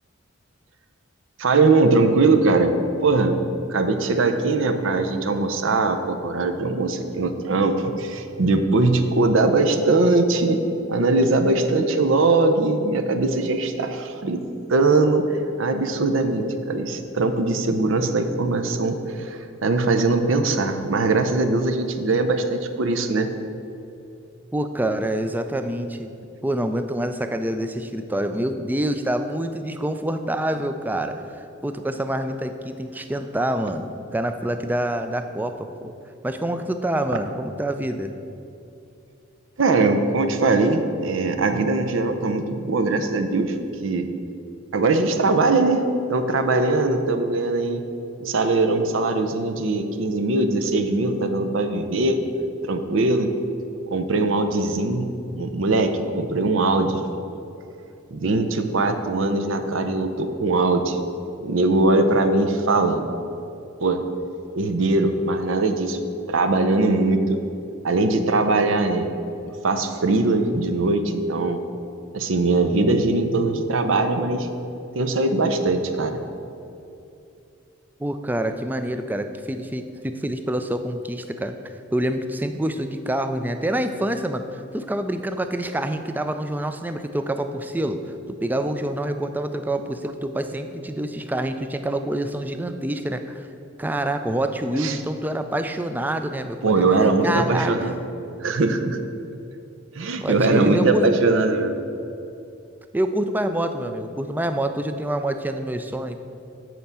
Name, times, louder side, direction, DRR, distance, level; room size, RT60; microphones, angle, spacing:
voice 1, 1.4-2.7 3.0-3.4 3.7-10.6 10.9-14.4 14.7-23.3 39.6-43.6 43.8-44.1 44.7-47.8 48.2-52.2 52.6-53.3 53.9-55.1 55.3-57.3 58.1-61.0 61.4-63.0 63.8-64.0 64.5-66.0 66.3-67.4 67.8-69.1 69.6-71.6 72.1-74.5 74.9-76.2 94.8-95.0 96.6-97.9 98.4-99.0 99.9-101.7, right 3 dB, 70° right, 7 dB, 0.6 m, -21 dB
voice 2, 24.5-26.1 26.4-31.1 31.6-35.7 36.2-38.1 78.0-81.5 81.9-88.0 88.4-93.5 93.8-96.8 97.2-97.7 100.2-101.2 102.9-106.2, right 1 dB, 10° right, 8 dB, 0.3 m, -26 dB
7.9 x 4.7 x 6.8 m, 2.7 s
head